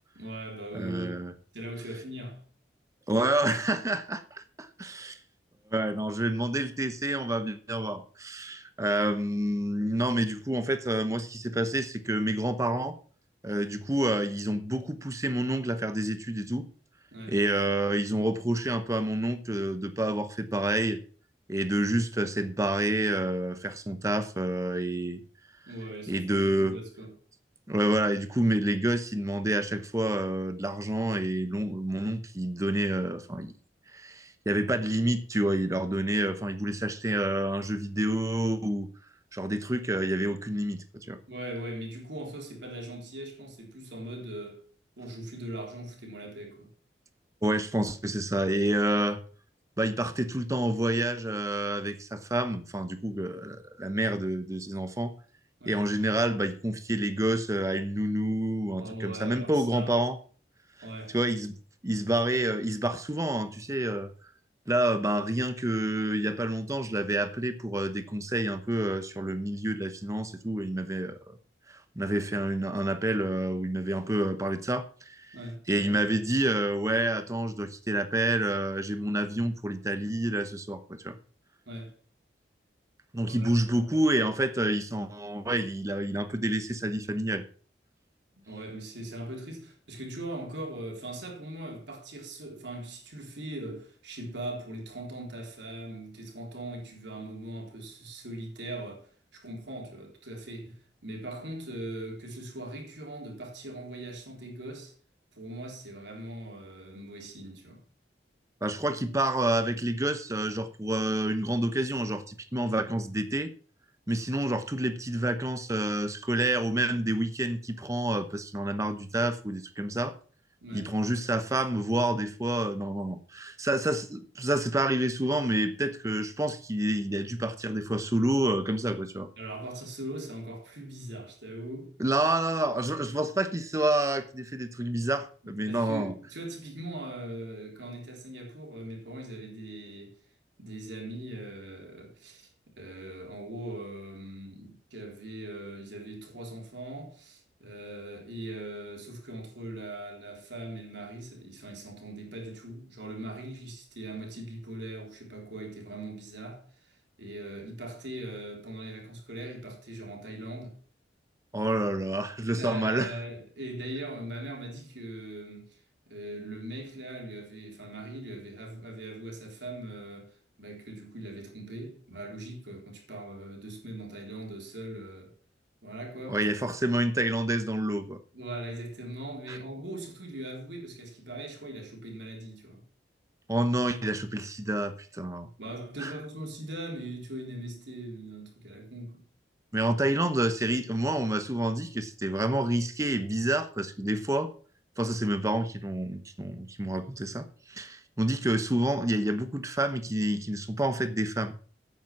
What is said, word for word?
Ouais, bah oui, oui. Heu, C'est là où tu vas finir. ouais, ouais. Ouais, non, je vais demander le T C, on va bien voir. Euh, non, mais du coup, en fait, euh, moi, ce qui s'est passé, c'est que mes grands-parents, euh, du coup, euh, ils ont beaucoup poussé mon oncle à faire des études et tout. Ouais. Et euh, ils ont reproché un peu à mon oncle de ne pas avoir fait pareil et de juste s'être barré, euh, faire son taf euh, et, Ouais, et s'occuper de ses de... gosses, quoi. Ouais, voilà. Et du coup, mais les gosses, ils demandaient à chaque fois euh, de l'argent et l'on- mon oncle, il donnait... euh, Enfin, il n'y avait pas de limite, tu vois. Il leur donnait... euh, Enfin, ils voulaient s'acheter euh, un jeu vidéo ou genre des trucs, euh, il n'y avait aucune limite, quoi, tu vois. Ouais, ouais, mais du coup, en soi, c'est pas de la gentillesse, je pense, c'est plus en mode, euh, bon, je vous file de l'argent, foutez-moi la paix, quoi. Ouais, je pense que c'est ça. Et euh, bah, il partait tout le temps en voyage euh, avec sa femme, enfin, du coup, euh, la mère de, de ses enfants. Et en Ouais. général, bah, il confiait les gosses euh, à une nounou ou un truc Oh, comme ouais, ça, même pas alors aux ça, grands-parents. ouais. Tu vois, ils, se- ils se barraient, euh, ils se barrent souvent, hein, tu sais. euh, là, bah, rien que il y a pas longtemps, je l'avais appelé pour euh, des conseils un peu euh, sur le milieu de la finance et tout. Et il m'avait, euh, on avait fait un, un appel euh, où il m'avait un peu euh, parlé de ça. Ouais. Et il m'avait dit, euh, ouais, attends, je dois quitter l'appel, euh, j'ai mon avion pour l'Italie, là, ce soir, quoi, tu vois. Ouais. Donc, il bouge Ouais. beaucoup et en fait, euh, il s'en, ouais, il a, il a un peu délaissé sa vie familiale. Ouais, mais c'est c'est un peu triste. Parce que tu vois, encore, euh, enfin, ça pour moi, partir seul, enfin, si tu le fais, euh, je sais pas, pour les trente ans de ta femme ou tes trente ans et que tu veux un moment un peu s- solitaire, euh, je comprends, tu vois, tout à fait. Mais par contre, euh, que ce soit récurrent de partir en voyage sans tes gosses, pour moi, c'est vraiment euh, mauvais signe, tu vois. Bah, je crois qu'il part euh, avec les gosses, euh, genre pour euh, une grande occasion, genre typiquement vacances d'été. Mais sinon, genre toutes les petites vacances euh, scolaires ou même des week-ends qu'il prend euh, parce qu'il en a marre du taf ou des trucs comme ça, il Ouais. prend juste sa femme, voire des fois. euh, non, non, non. Ça, ça, c'est- ça c'est pas arrivé souvent, mais peut-être que je pense qu'il il a dû partir des fois solo, euh, comme ça, quoi, tu vois. Alors, partir solo, c'est encore plus bizarre, je t'avoue. Non, non, non, je, je pense pas qu'il soit, qu'il ait fait des trucs bizarres, mais Parce non, non, non. que, tu vois, typiquement, euh, quand on était à Singapour, euh, mes parents, ils avaient des, des amis, euh, euh, en gros, euh, qui avaient, euh, ils avaient trois enfants, euh, et euh, sauf qu'entre la, la femme et le mari, ça- ils, enfin, ils s'entendaient pas du tout. Genre, le mari, c'était à moitié bipolaire ou je sais pas quoi, il était vraiment bizarre. Et euh, il partait, euh, pendant les vacances scolaires, il partait genre en Thaïlande. Oh là là, je le sens La- mal. la- Et d'ailleurs, ma mère m'a dit que euh, le mec là, lui avait, enfin le mari lui avait, avou- avait avoué à sa femme euh, bah, que du coup il l'avait trompé. Bah, logique quoi, quand tu pars euh, deux semaines en Thaïlande seul, euh, voilà quoi. Ouais, il y a forcément une Thaïlandaise dans le lot, quoi. Voilà exactement. Mais en gros, surtout il lui a avoué parce qu'à ce qui paraît, je crois il a chopé une maladie, tu vois. Oh non, il a chopé le sida, putain. Bah peut-être pas forcément le sida, mais tu vois une M S T, un truc à la con quoi. Mais en Thaïlande, c'est ri- moi, on m'a souvent dit que c'était vraiment risqué et bizarre parce que des fois, enfin, ça, c'est mes parents qui l'ont, qui l'ont- qui m'ont raconté ça. On dit que souvent, il y, a il y a beaucoup de femmes qui, qui ne sont pas en fait des femmes.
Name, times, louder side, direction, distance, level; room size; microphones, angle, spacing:
voice 1, 0.2-1.2 1.5-2.4 17.1-17.4 25.7-27.1 41.3-44.6 45.0-46.7 55.6-55.9 58.8-60.0 60.8-61.2 75.3-75.6 81.7-81.9 83.2-83.5 88.5-104.9 105.3-107.9 120.6-120.9 129.4-132.0 135.5-140.2 140.6-142.5 142.7-160.8 162.5-165.8 166.1-170.3 170.6-175.3 175.8-176.4 178.3-182.8 185.6-189.2, right 1 dB, 85° right, 3.7 m, -40 dB
voice 2, 0.7-1.3 3.1-5.2 5.7-12.9 13.4-16.7 17.3-21.0 21.5-25.2 26.1-26.8 27.7-33.5 33.9-38.9 39.3-41.2 47.4-49.2 49.8-55.1 55.7-60.2 61.1-61.6 61.8-64.1 64.7-71.4 71.7-75.4 75.7-81.2 83.1-87.4 108.6-113.5 114.1-120.1 120.7-129.3 132.0-136.1 161.5-163.1 176.3-178.2 179.5-179.6 183.5-185.5 186.0-186.1 189.7-194.5 195.0-201.6, right 1 dB, 15° right, 0.9 m, -28 dB
9.2 x 9.0 x 5.9 m
head